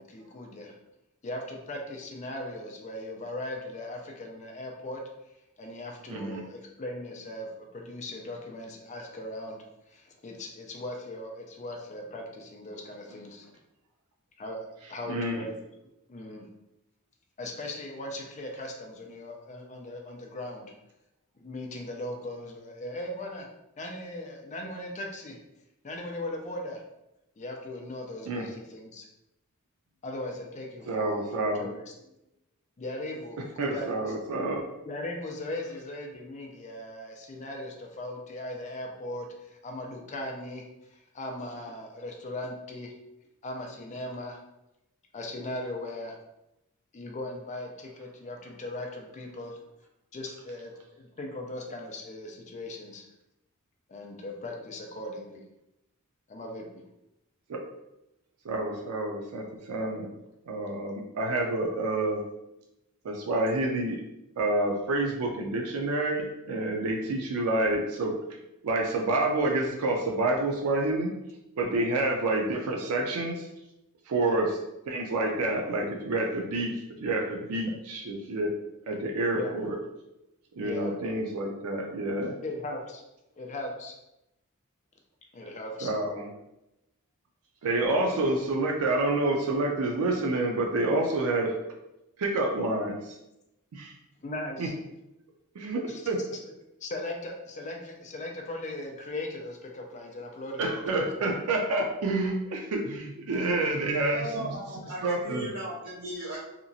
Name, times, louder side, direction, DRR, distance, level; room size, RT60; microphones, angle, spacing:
voice 1, 0.1-0.7 1.2-5.0 5.6-9.6 9.9-13.5 14.4-14.6 14.9-15.5 16.1-16.4 17.4-20.7 21.4-23.5 23.8-25.4 25.8-26.8 27.4-29.1 30.0-31.8 32.8-34.1 34.8-40.6 41.1-42.9 43.4-44.4 45.1-46.1 46.9-49.6 50.1-53.0 53.9-55.4 56.3-56.6 71.6-71.8 74.2-74.4 79.3-79.6 80.6-80.9 82.4-83.0 83.4-83.9 85.3-85.9 87.8-88.2 94.2-94.7 95.9-96.1 96.8-101.3, left 1 dB, 35° left, 1 dB, 0.4 m, -38 dB
voice 2, 6.1-6.4 15.1-15.4 28.3-28.4 30.9-31.7 33.6-34.6 57.5-57.6 58.4-60.1 60.5-62.2 63.0-64.0 64.4-68.2 68.6-71.1 71.6-73.5 74.1-74.5 74.9-78.5 78.9-79.8 80.6-82.3 85.8-86.3 87.6-91.5 92.2-93.2 93.7-93.9 94.6-94.7 95.6-96.2 100.6-104.5 105.0-105.5, right 2 dB, 80° right, 1 dB, 0.4 m, -28 dB
voice 3, 104.1-106.4, right 1 dB, 50° right, -9 dB, 1.4 m, -37 dB
2.8 x 2.3 x 2.6 m, 0.89 s
head